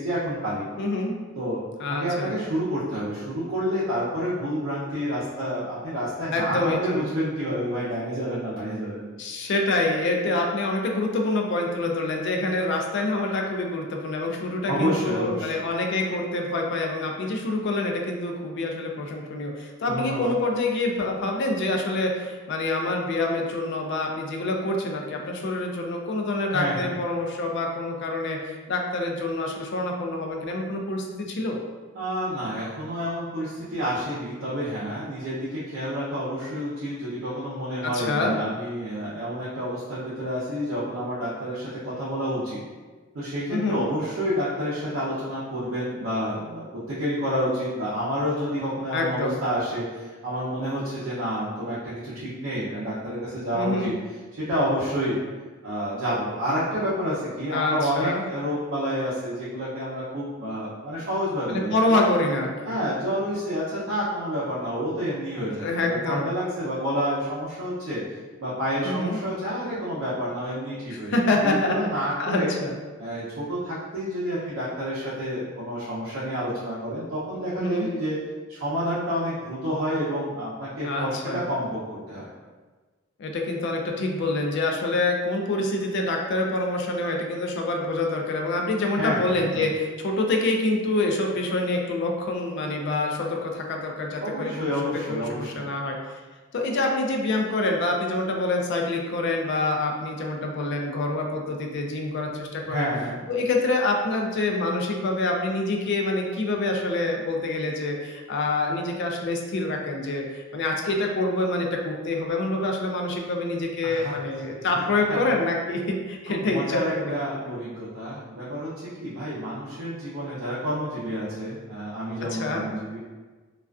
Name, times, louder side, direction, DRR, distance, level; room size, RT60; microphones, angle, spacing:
voice 1, 0.0-0.6 1.3-1.6 1.9-9.1 14.7-15.5 19.9-20.3 26.5-26.9 31.9-42.6 43.1-53.9 54.3-55.2 55.6-62.1 62.7-68.0 68.4-72.5 73.0-78.2 78.5-81.8 82.1-82.3 89.0-89.6 94.2-95.7 102.7-103.2 113.8-114.2 114.5-115.3 116.3-123.0, equal, 75° right, -10 dB, 0.6 m, -29 dB
voice 2, 0.8-1.2 1.8-2.3 6.3-7.0 9.2-31.6 37.8-38.4 43.5-43.8 48.9-49.4 53.5-53.9 57.5-58.2 61.5-62.7 65.6-66.3 68.8-69.2 70.9-71.8 72.2-72.7 77.6-77.9 80.8-81.5 83.2-96.2 96.5-102.9 103.3-117.6 122.3-122.6, left 2 dB, 55° left, 2 dB, 0.3 m, -26 dB
2.3 x 2.3 x 2.3 m, 1.3 s
head